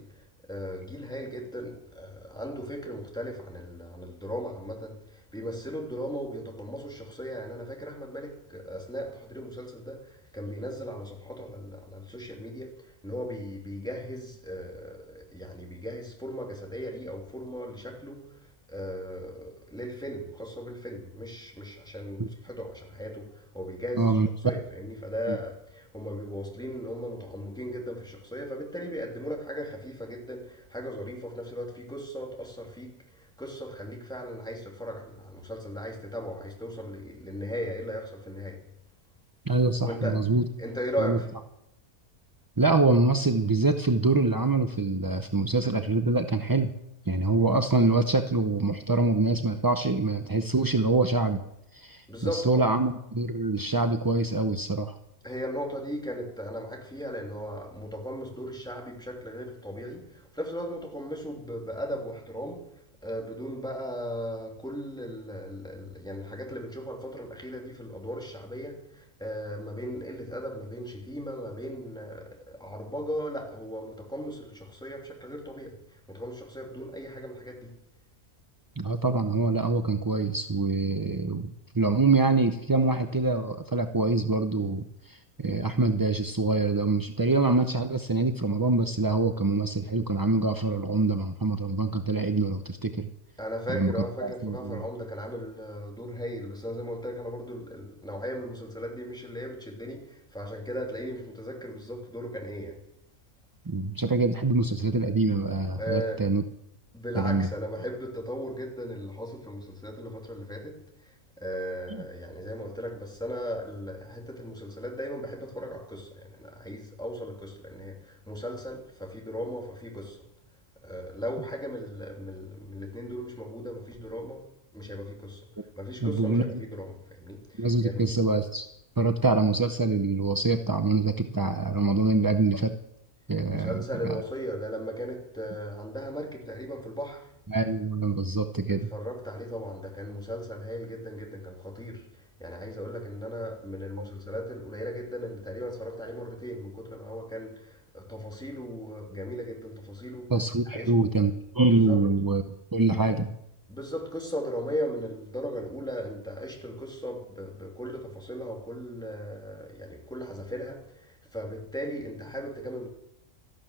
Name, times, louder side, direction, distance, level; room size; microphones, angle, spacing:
voice 1, 0.0-24.2 24.4-38.7 39.8-40.3 40.6-41.4 52.1-52.7 55.2-77.8 93.4-102.8 105.8-106.3 106.9-120.3 120.8-125.5 125.8-128.1 133.5-137.3 138.7-150.3 150.6-151.0 151.8-152.0 153.7-162.9, equal, 5° left, 3.0 m, -37 dB
voice 2, 24.0-24.3 25.3-25.4 39.5-40.4 41.0-41.2 42.6-46.7 47.1-51.4 51.7-52.0 52.3-55.0 78.8-93.1 93.7-93.9 94.2-94.8 103.7-106.4 107.1-107.5 111.9-112.0 125.6-125.7 126.0-126.5 127.6-128.7 129.0-132.7 133.3-134.2 137.5-138.9 150.3-153.3, right 3 dB, 30° right, 0.4 m, -25 dB
13.5 x 11.5 x 7.6 m
omnidirectional pair, 1.5 m